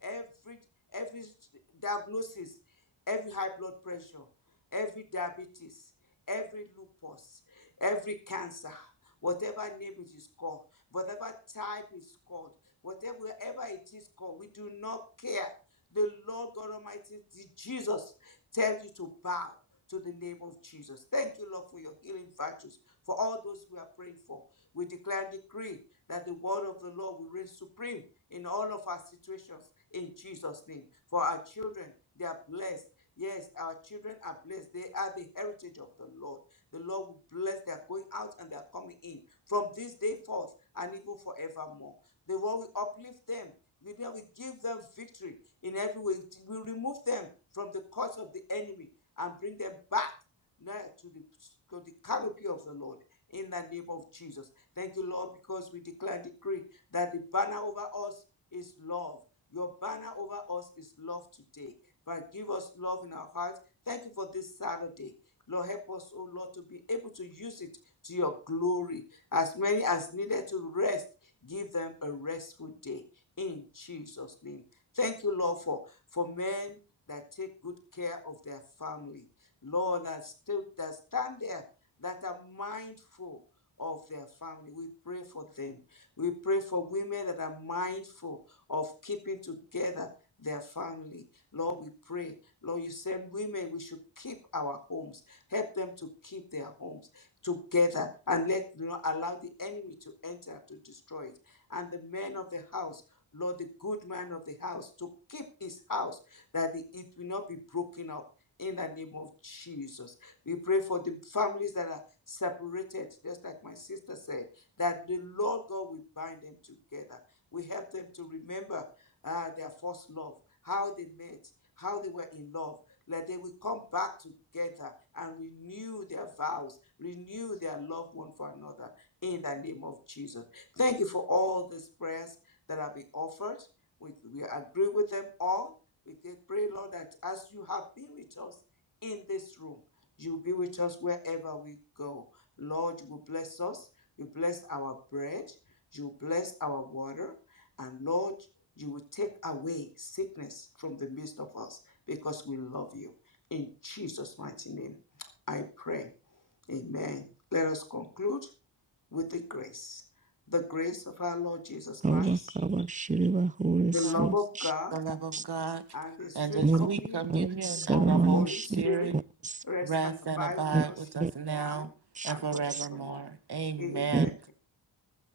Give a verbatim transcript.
every every diagnosis, every high blood pressure, every diabetes, every lupus, every cancer, whatever name it is called, whatever type it's called, whatever it is called, we do not care. The Lord God Almighty, Jesus, tells you to bow to the name of Jesus. Thank you, Lord, for your healing virtues. For all those we are praying for, we declare and decree that the word of the Lord will reign supreme in all of our situations in Jesus' name. For our children, they are blessed. Yes, our children are blessed. They are the heritage of the Lord. The Lord will bless their going out and their coming in from this day forth and even forevermore. The Lord will uplift them. We will give them victory in every way. We will remove them from the course of the enemy and bring them back to the, to the canopy of the Lord in the name of Jesus. Thank you, Lord, because we declare and decree that the banner over us is love. Your banner over us is love today. But give us love in our hearts. Thank you for this Saturday. Lord, help us, oh Lord, to be able to use it to your glory. As many as needed to rest, give them a restful day in Jesus' name. Thank you, Lord, for, for men that take good care of their family. Lord, that still that stand there, that are mindful of their family. We pray for them. We pray for women that are mindful of keeping together their family. Lord, we pray. Lord, you said women, we should keep our homes. Help them to keep their homes together and let you know, allow the enemy to enter to destroy it. And the men of the house, Lord, the good man of the house, to keep his house, that it will not be broken up. In the name of Jesus, we pray for the families that are separated, just like my sister said, that the Lord God will bind them together. We help them to remember uh, their first love, how they met, how they were in love, that they will come back together and renew their vows, renew their love one for another, in the name of Jesus. Thank you for all these prayers that have been offered. We, we agree with them all. We can pray, Lord, that as you have been with us in this room, you will be with us wherever we go. Lord, you will bless us. You bless our bread. You will bless our water. And Lord, you will take away sickness from the midst of us because we love you. In Jesus' mighty name, I pray. Amen. Let us conclude with the grace. The grace of our Lord Jesus Christ, the love of God, the love of God, and the sweet communion of the Holy Spirit rest and abide with us now and forevermore. Amen.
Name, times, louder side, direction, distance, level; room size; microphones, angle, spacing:
voice 1, 0.0-0.6 0.9-1.3 1.7-2.5 3.1-4.3 4.7-5.8 6.3-8.9 9.2-10.6 10.9-12.0 12.3-12.5 12.8-15.5 15.9-19.5 19.9-22.8 23.1-24.4 24.7-25.8 26.1-28.0 28.3-29.6 29.9-30.8 31.1-32.8 33.2-36.4 36.7-39.2 39.5-40.5 40.7-41.9 42.3-43.5 43.8-45.3 45.6-47.3 47.5-48.9 49.2-50.1 50.6-51.2 51.7-53.0 53.3-54.4 54.8-56.6 56.9-58.2 58.5-59.2 59.5-61.2 61.5-61.7 62.1-63.5 63.9-65.1 65.5-67.7 68.0-71.0 71.4-73.0 73.4-74.6 74.9-75.8 76.1-76.8 77.1-79.2 79.6-81.6 82.0-83.4 83.8-88.4 88.7-90.1 90.4-91.2 91.5-92.3 92.6-99.9 100.2-101.3 101.7-103.0 103.3-108.2 108.6-112.0 112.3-114.5 114.8-117.2 117.5-118.8 119.2-120.3 120.6-121.4 121.8-122.8 123.1-128.9 129.2-132.3 132.7-133.6 134.0-135.7 136.1-138.5 139.0-139.8 140.2-142.2 142.6-143.9 144.2-145.4 145.9-148.3 148.8-151.8 152.1-153.1 153.5-154.9 155.5-156.1 156.7-158.4 159.1-160.0 160.5-162.5 163.9-165.0 165.9-167.2 167.9-168.5 168.8-169.1 169.7-171.0 171.5-171.9 172.3-173.3 173.8-174.5, left 3 dB, 40° left, 4.3 m, -35 dB
voice 2, 162.0-164.7 165.3-165.4 166.6-166.9 167.3-168.8 169.1-169.5 170.7-170.8 171.2-171.3 172.2-172.3 172.7-172.9 174.1-174.3, right 3 dB, 15° right, 0.6 m, -27 dB
voice 3, 164.9-165.8 166.4-168.5 168.8-169.2 169.8-171.9 172.2-174.5, right 5 dB, 50° right, 2.0 m, -33 dB
15.5 x 12.0 x 4.0 m
cardioid pair, 40°, 49 cm